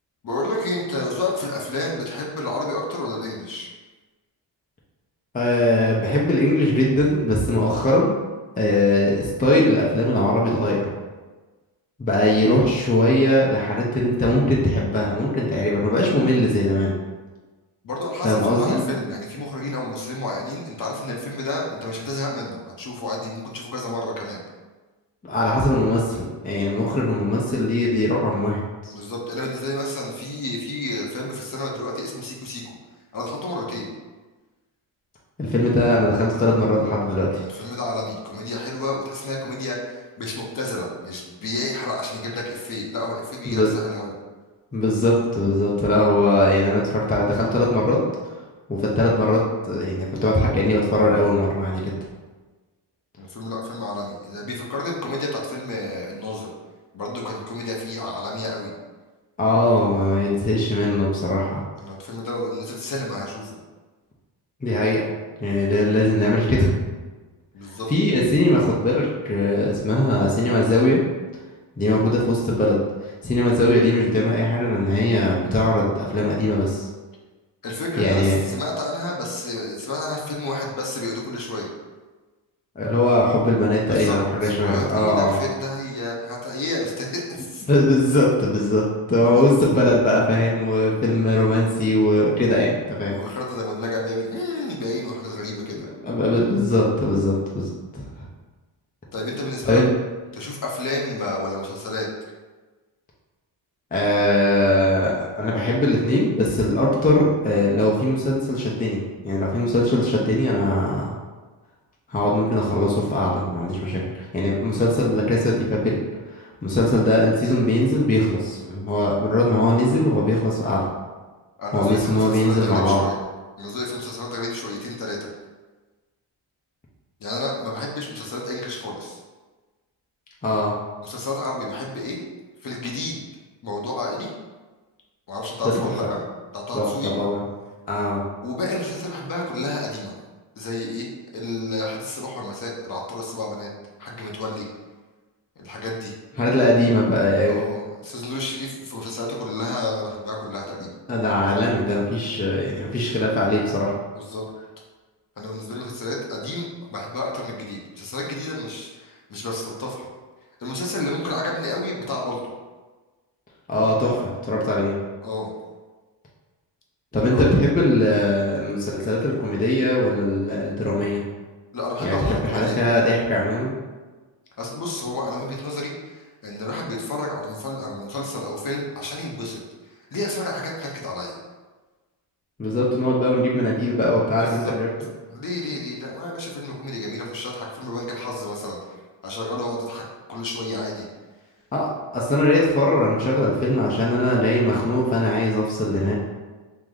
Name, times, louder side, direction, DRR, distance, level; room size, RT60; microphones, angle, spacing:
voice 1, 0.2-3.7 17.8-24.4 28.9-32.7 33.1-33.9 37.4-44.1 53.2-56.5 56.9-58.7 61.8-63.6 67.5-67.9 77.6-81.7 83.8-87.7 89.2-89.5 93.1-95.9 99.1-99.8 100.3-102.1 121.6-123.1 123.6-125.2 127.2-129.2 131.0-132.2 132.6-133.2 133.6-134.3 135.3-136.2 136.5-137.1 138.4-140.1 140.6-143.7 144.0-144.6 145.6-146.1 147.5-150.9 154.1-154.4 155.4-160.1 160.6-162.4 165.2-165.5 167.2-167.5 171.7-172.8 174.6-181.4 184.4-184.7 185.3-189.0 189.2-190.0 190.3-191.0, left 2 dB, 45° left, -2 dB, 0.9 m, -30 dB
voice 2, 5.3-8.2 8.6-10.8 12.0-16.9 18.2-18.8 25.2-28.9 35.4-37.4 43.5-43.7 44.7-48.0 48.7-49.4 49.7-51.9 59.4-61.6 64.6-65.1 65.4-66.7 67.9-71.0 71.8-72.8 73.2-76.9 78.0-78.4 82.8-85.4 87.7-88.8 89.1-93.2 96.0-98.3 99.6-99.9 103.9-111.1 112.1-116.0 116.6-120.9 121.7-123.0 130.4-130.7 135.8-135.9 136.7-137.4 137.9-138.2 146.4-147.6 151.1-153.9 163.7-164.9 167.1-171.2 172.0-173.7 182.6-185.1 191.7-191.9 192.1-196.1, left 1 dB, 20° left, -4 dB, 0.7 m, -20 dB
3.2 x 2.9 x 3.7 m, 1.3 s
cardioid pair, 85°, 47 cm